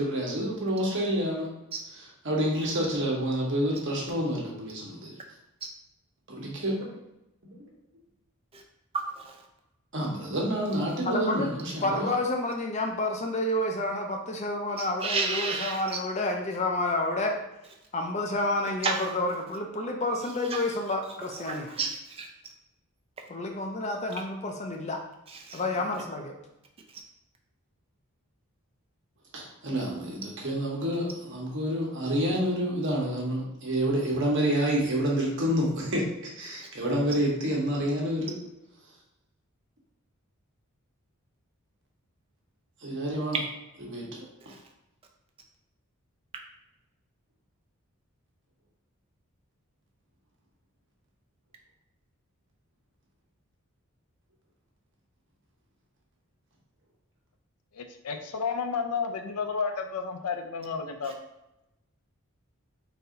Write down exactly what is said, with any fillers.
പ്രയാസം ഇപ്പോൾ ഓസ്ട്രേലിയയാണ്, അവിടെ ഇംഗ്ലീഷ് ചർച്ചിലാണ് പോകുന്നത്. അപ്പോൾ ഇതൊരു പ്രശ്നമൊന്നുമല്ല പുള്ളിയെ സംബന്ധിച്ചു. പുള്ളിക്ക് ആ ബ്രദറിനാണ് നാട്ടിൽ പല പ്രാവശ്യം പറഞ്ഞ് ഞാൻ പെർസെൻറ്റേജ് വയസ്സാണ് പത്ത് ശതമാനം അവിടെ, ഇരുപത് ശതമാനം ഇവിടെ, അഞ്ച് ശതമാനം അവിടെ, അമ്പത് ശതമാനം ഇങ്ങേപ്പുറത്തവർക്ക്. പുള്ളി പുള്ളി പെർസെൻറ്റേജ് വയസ്സുള്ള ക്രിസ്ത്യാനിറ്റി. പുള്ളിക്ക് ഒന്നിനകത്ത് ഹൺഡ്രഡ് പെർസെന്റ് ഇല്ല. അതാ ഞാൻ മനസ്സിലാക്കിയത്. അല്ല ഇതൊക്കെ നമുക്ക് നമുക്കൊരു അറിയാനൊരു ഇതാണ്. കാരണം എവിടെ എവിടം വരെ ആയി, എവിടെ നിൽക്കുന്നു, എവിടം വരെ എത്തി എന്നറിയാനൊരു കാര്യമാണ് ഡിബേറ്റ്. എക്സ്റോണം വന്ന് ബെഞ്ചിലതുമായിട്ട് എന്താ സംസാരിക്കണമെന്ന് പറഞ്ഞിട്ടാണ്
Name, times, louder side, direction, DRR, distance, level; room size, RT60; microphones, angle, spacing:
voice 1, 0.0-1.5 2.2-5.1 6.3-6.9 9.9-12.1 29.3-36.0 36.4-38.3 42.8-43.4 43.9-44.0, equal, 55° right, -3 dB, 1.2 m, -28 dB
voice 2, 8.9-9.4 14.8-15.8 18.8-19.0 20.5-20.6 21.3-22.3 25.3-25.6, right 4 dB, 25° right, 2 dB, 0.4 m, -31 dB
voice 3, 11.1-11.5 11.8-17.4 17.9-21.7 23.3-25.0 25.5-26.4, left 2 dB, 30° left, 2 dB, 0.5 m, -29 dB
voice 4, 57.7-61.1, left 5 dB, 90° left, 5 dB, 0.5 m, -31 dB
4.0 x 2.7 x 3.8 m, 0.89 s
head